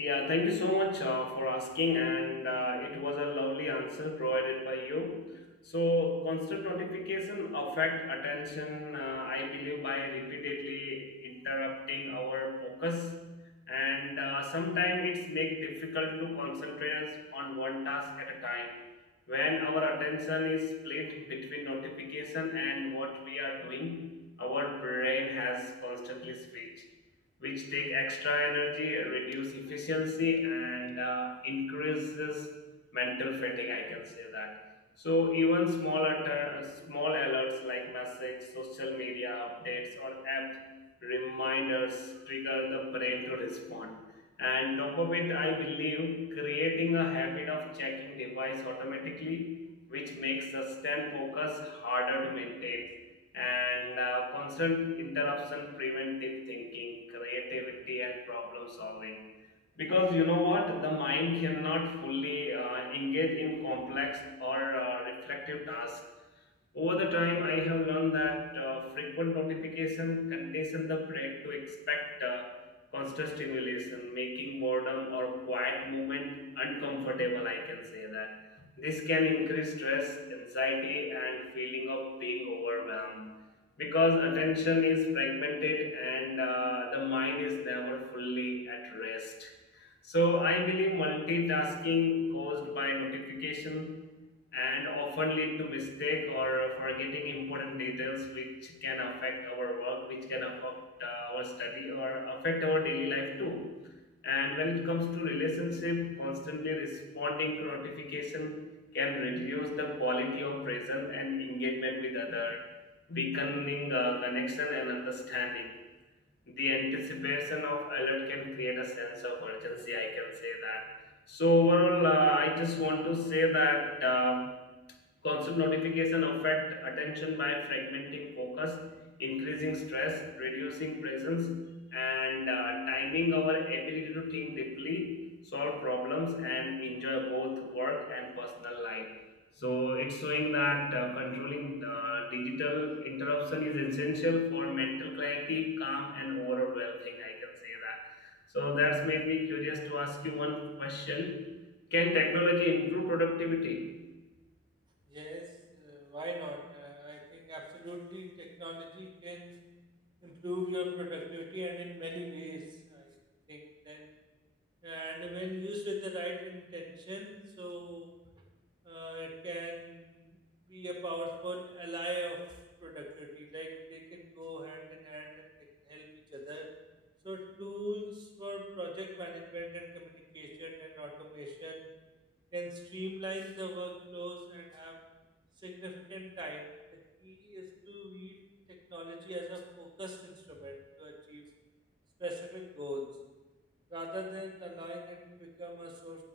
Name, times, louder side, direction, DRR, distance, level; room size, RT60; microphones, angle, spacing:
voice 1, 0.0-5.2 5.7-13.2 13.7-18.8 19.3-24.1 24.4-26.7 27.4-32.5 32.9-34.5 35.0-40.6 41.0-44.0 44.4-49.5 49.9-53.0 53.3-59.2 59.8-66.0 66.7-72.5 72.9-78.3 78.8-83.2 83.8-89.5 89.8-94.0 94.5-103.7 104.2-108.6 108.9-112.6 113.1-115.7 116.5-120.9 121.3-124.6 125.2-128.8 129.2-135.2 135.5-139.1 139.6-151.4 151.9-153.9, left 2 dB, 60° left, 4 dB, 1.1 m, -32 dB
voice 2, 155.1-159.6 160.2-163.2 163.5-164.1 164.8-168.2 168.8-170.4 170.7-176.7 177.2-181.9 182.5-185.0 185.6-186.7 187.2-188.4 188.7-191.4 192.2-193.2 193.9-196.2, equal, 25° right, 1 dB, 1.1 m, -41 dB
8.3 x 8.0 x 4.1 m, 1.1 s
head